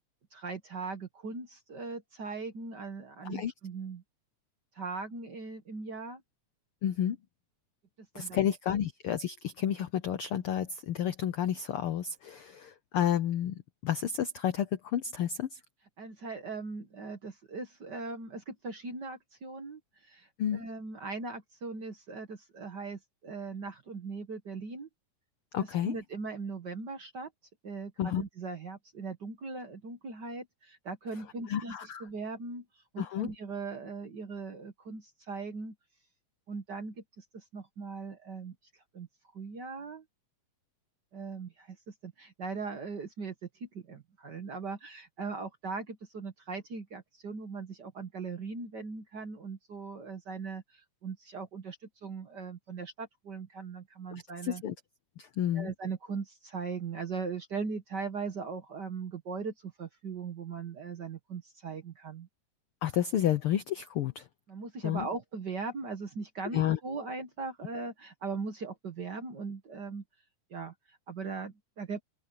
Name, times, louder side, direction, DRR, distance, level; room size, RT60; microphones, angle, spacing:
voice 1, 0.3-4.0 4.7-6.2 8.1-8.4 16.0-24.9 25.8-27.3 27.6-32.6 32.9-35.7 36.5-38.5 38.9-39.1 39.3-40.0 41.1-41.8 42.0-43.3 43.6-54.6 55.5-62.3 64.5-70.0 70.5-72.0, right 4 dB, 45° right, 1.5 m, -39 dB
voice 2, 6.8-7.2 8.1-15.6 20.4-20.7 25.5-25.9 28.0-28.2 31.5-32.0 33.0-33.3 54.1-54.7 55.2-55.7 62.8-64.3 64.8-65.1 66.5-66.8, left 10 dB, 75° left, 1.2 m, -31 dB
open air
omnidirectional pair, 3.5 m